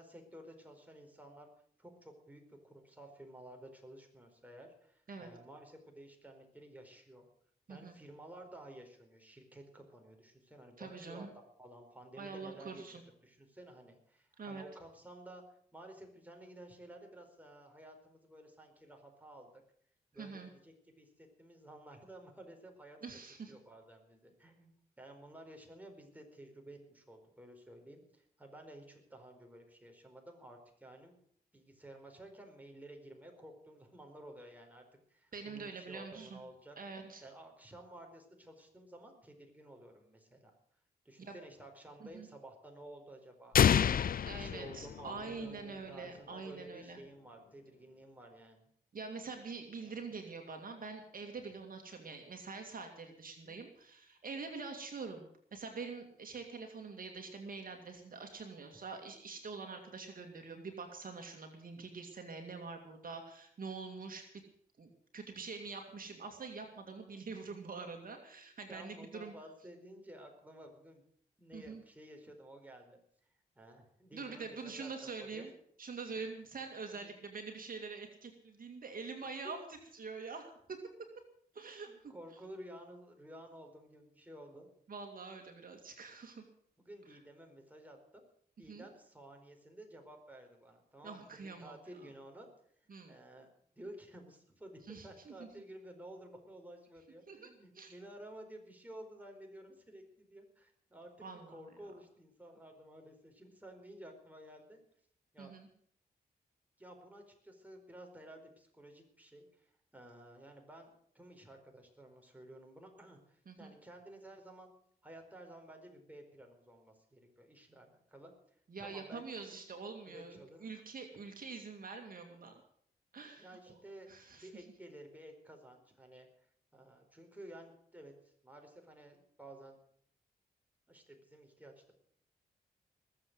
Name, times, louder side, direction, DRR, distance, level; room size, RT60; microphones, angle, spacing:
voice 1, 0.0-1.5 1.8-7.3 7.7-11.3 11.6-12.9 13.2-19.5 20.1-23.2 23.5-31.2 31.5-36.8 37.2-40.5 41.0-43.9 44.3-48.7 53.4-53.6 68.7-71.0 71.4-73.0 73.5-75.5 76.9-77.2 79.4-79.5 81.9-84.7 86.8-88.2 88.6-92.5 93.1-93.5 93.8-104.8 105.3-105.5 106.8-114.7 115.0-118.3 118.8-119.2 120.1-120.7 123.4-126.3 126.7-129.8 130.9-131.9, right 1 dB, 10° right, 3 dB, 4.6 m, -53 dB
voice 2, 10.8-11.3 12.2-13.0 14.4-14.6 20.1-20.5 23.0-23.5 35.3-36.4 36.8-37.2 41.2-41.4 42.0-42.3 44.2-47.0 48.9-64.3 64.8-69.3 71.5-71.8 74.1-75.5 75.8-79.6 79.9-81.1 81.5-82.1 84.9-86.4 87.1-87.2 88.7-88.9 91.0-91.7 92.9-93.1 94.9-95.5 97.3-97.9 101.2-101.7 105.4-105.7 113.5-113.7 118.7-122.5 123.1-123.8 124.1-124.6, right 4 dB, 60° right, 4 dB, 2.3 m, -45 dB
sound 1, 43.5-45.5, left 8 dB, 60° left, 0.5 m, -28 dB
20.0 x 7.8 x 8.0 m, 0.65 s
cardioid pair, 75°, 17 cm